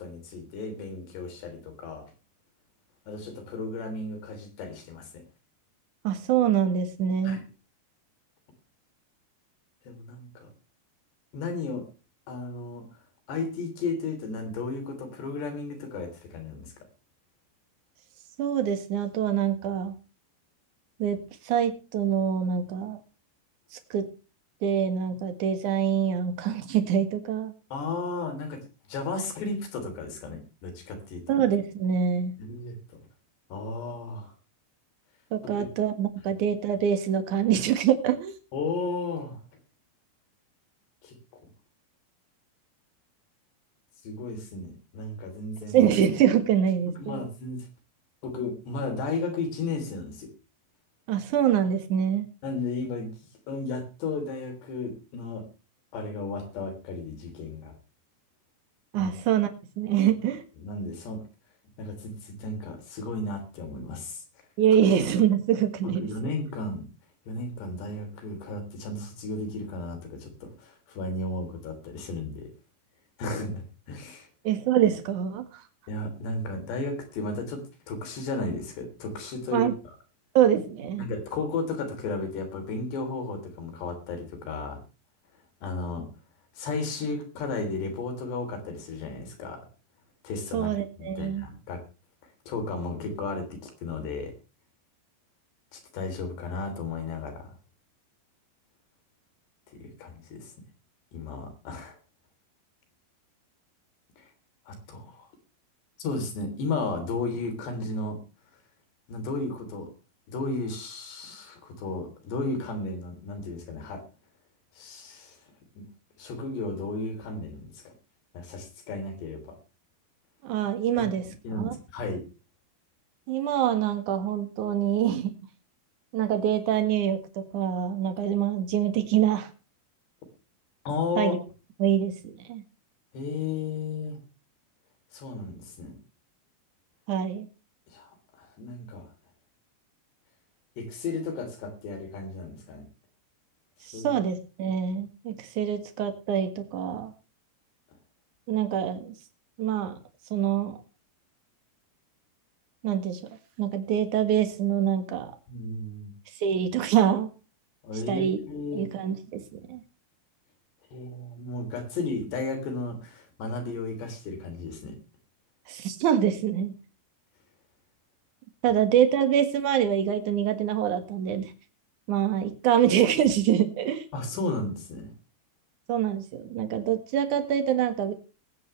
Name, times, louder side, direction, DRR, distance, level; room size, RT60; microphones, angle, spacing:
voice 1, 0.0-2.1 3.1-5.2 7.2-7.4 9.9-10.5 11.3-11.9 12.3-12.9 13.3-16.9 27.7-28.6 28.9-31.4 32.4-33.0 33.5-34.3 35.6-35.7 38.5-39.4 41.0-41.2 44.0-45.8 47.0-47.7 48.2-50.3 52.4-53.1 53.5-55.5 55.9-57.7 59.0-59.1 60.6-61.2 61.8-64.2 66.0-66.9 67.3-72.5 73.2-74.3 75.9-79.7 81.0-84.8 85.6-86.1 86.6-89.7 90.2-90.7 91.0-91.8 92.5-94.3 95.7-97.5 99.7-100.5 101.1-102.0 104.2-104.3 104.7-105.3 106.0-108.2 109.1-109.9 110.3-114.0 114.8-115.4 115.8-115.9 116.2-117.9 118.3-119.6 120.9-121.1 121.4-122.2 130.9-131.4 133.1-134.2 135.1-136.0 137.9-139.1 140.8-142.9 143.9-144.1 155.5-156.1 157.8-158.8 160.9-165.0 174.1-175.1, left 3 dB, 80° left, 6 dB, 5.6 m, -34 dB
voice 2, 6.0-7.4 18.4-20.0 21.0-23.0 23.7-24.1 24.6-27.5 31.3-32.4 35.3-38.3 45.7-47.3 51.1-52.3 58.9-59.5 59.8-60.4 64.6-66.1 74.4-75.4 79.5-79.7 80.3-81.1 90.5-91.5 120.4-121.3 121.6-121.7 123.3-125.4 126.1-129.5 131.2-131.4 131.8-132.6 137.1-137.5 143.8-147.1 148.5-149.1 149.6-150.0 150.3-150.8 152.8-153.2 153.6-155.3 156.4-157.3 158.1-158.4 158.7-159.8 165.7-166.7 168.6-171.5 172.1-174.1 175.9-178.1, right 9 dB, 55° right, 8 dB, 2.7 m, -25 dB
20.0 x 9.6 x 3.3 m, 0.33 s
omnidirectional pair, 4.9 m